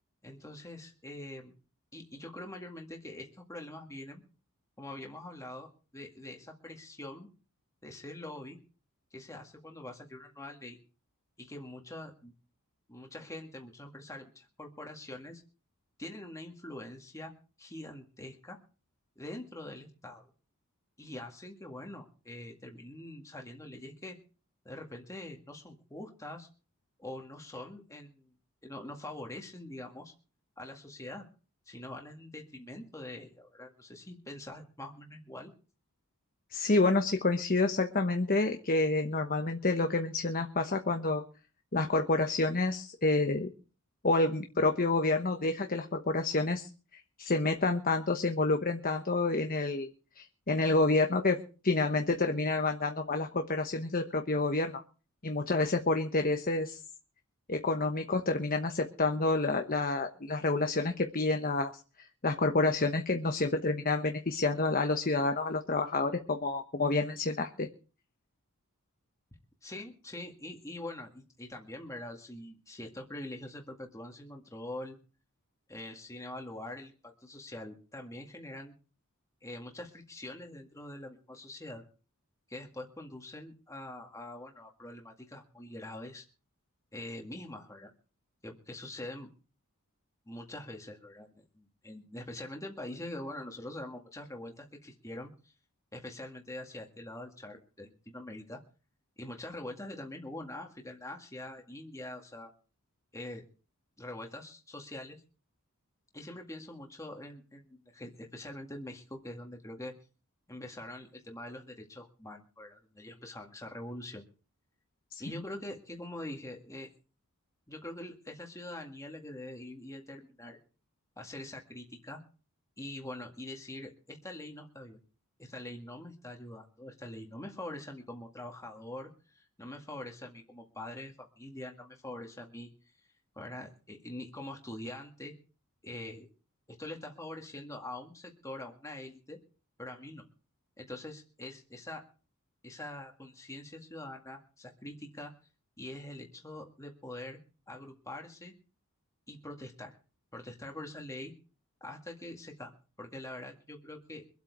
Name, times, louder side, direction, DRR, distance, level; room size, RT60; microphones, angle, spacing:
voice 1, 0.2-1.5 1.9-4.2 4.8-7.3 7.8-8.6 9.1-10.8 11.4-12.3 12.9-15.4 16.0-17.3 17.6-18.6 19.2-20.3 21.0-24.2 24.7-26.5 27.0-28.3 28.6-30.1 30.6-31.3 31.7-35.5 69.6-75.0 75.7-78.7 79.4-81.8 82.5-86.3 86.9-87.9 88.4-89.3 90.3-95.5 95.9-98.6 99.2-102.5 103.1-103.4 104.0-105.2 106.1-109.9 110.5-114.2 115.2-116.9 117.7-120.6 121.2-122.2 122.8-125.0 125.4-132.7 133.4-135.3 135.8-136.3 136.8-139.4 139.8-140.2 140.8-142.0 142.6-145.3 145.8-147.4 147.7-148.5 149.3-150.0 150.3-151.3 151.8-152.7 153.0-154.2, left 1 dB, 15° left, 2 dB, 1.9 m, -44 dB
voice 2, 36.5-41.2 41.7-43.5 44.0-49.9 50.2-51.4 51.6-54.8 55.2-56.8 57.5-61.7 62.2-67.7 115.1-115.2, left 3 dB, 40° left, 5 dB, 1.1 m, -29 dB
24.5 x 8.3 x 4.8 m, 0.37 s
head